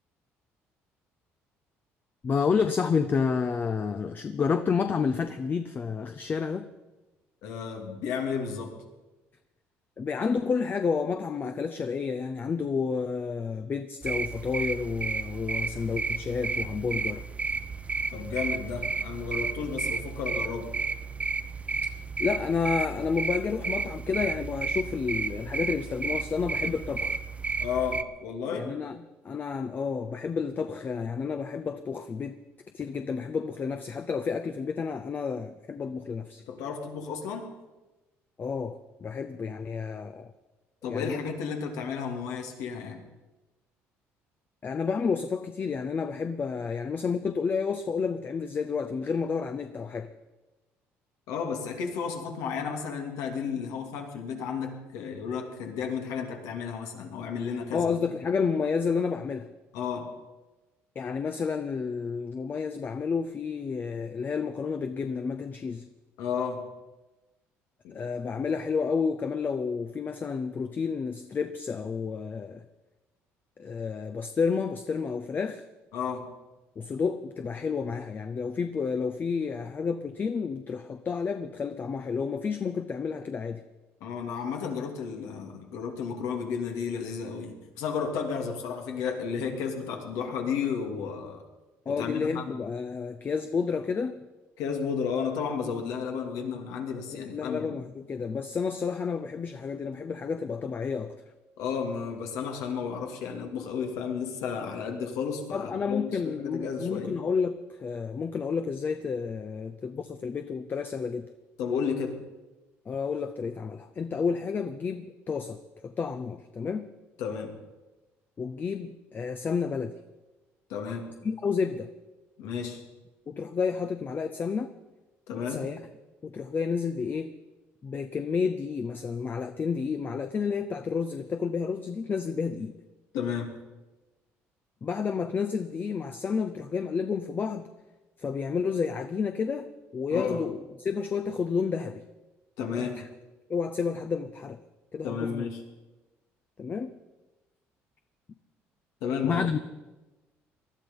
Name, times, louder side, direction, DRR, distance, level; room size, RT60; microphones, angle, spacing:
voice 1, 2.2-6.7 10.0-17.3 22.2-27.2 28.6-29.0 29.2-32.4 32.7-36.4 38.4-40.3 40.9-41.2 44.6-50.1 57.7-59.5 60.9-65.9 67.9-72.6 73.6-75.6 76.8-83.6 91.9-94.3 97.1-101.2 105.5-111.3 112.9-116.9 118.4-120.0 121.2-121.9 123.3-124.7 125.5-125.8 126.2-127.3 127.8-132.8 134.8-137.7 138.2-142.0 142.8-142.9 143.5-144.6 144.9-145.5 146.6-147.0 149.2-149.6, left 5 dB, 35° left, 9 dB, 0.8 m, -30 dB
voice 2, 7.4-8.7 18.1-20.7 27.6-28.7 36.5-37.5 40.8-43.0 51.3-57.8 59.7-60.1 66.2-66.6 67.8-68.0 75.9-76.3 84.0-91.4 91.9-92.5 94.6-97.7 101.6-107.2 111.6-112.2 117.2-117.5 120.7-121.0 122.4-122.8 125.3-125.7 133.1-133.5 140.1-140.4 142.6-143.0 145.0-145.6 149.0-149.4, left 6 dB, 80° left, 3 dB, 2.8 m, -32 dB
sound 1, 14.0-28.0, right 4 dB, 25° right, 0.8 m, -32 dB
19.5 x 12.0 x 5.5 m, 1.1 s
cardioid pair, 90°, 5 cm